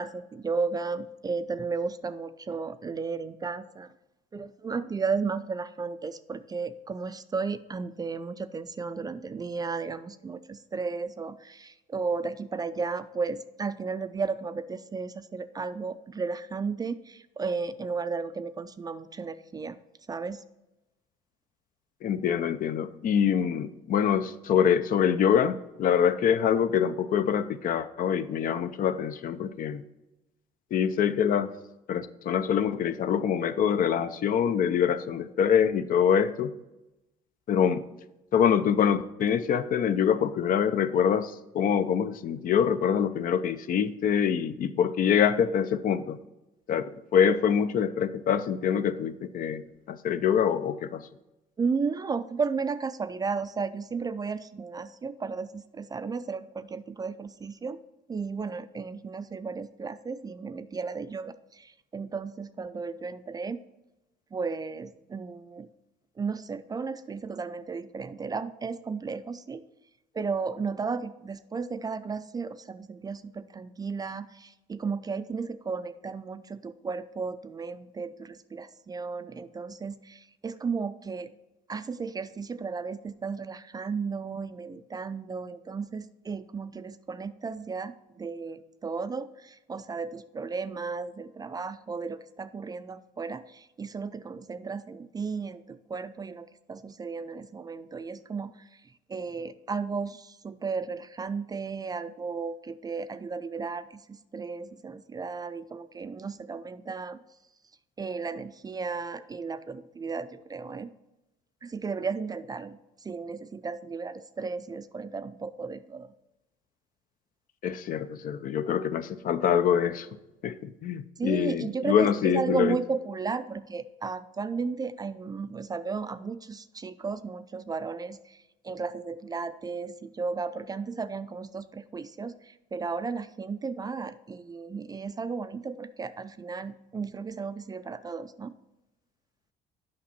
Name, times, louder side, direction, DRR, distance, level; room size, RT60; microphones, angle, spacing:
voice 1, 0.0-3.9 4.3-19.8 20.1-20.4 24.0-24.1 51.6-57.8 58.1-63.6 64.3-65.7 66.2-69.6 70.1-81.3 81.7-107.2 108.0-110.9 111.6-116.1 121.2-138.5, right 5 dB, 25° right, 12 dB, 0.4 m, -34 dB
voice 2, 22.0-29.8 30.7-31.5 31.9-36.5 37.5-37.8 38.3-46.2 46.7-51.0 117.6-120.1 120.4-122.8, left 8 dB, 55° left, 12 dB, 0.5 m, -25 dB
8.7 x 6.0 x 4.2 m, 0.97 s
cardioid pair, 110°, 17 cm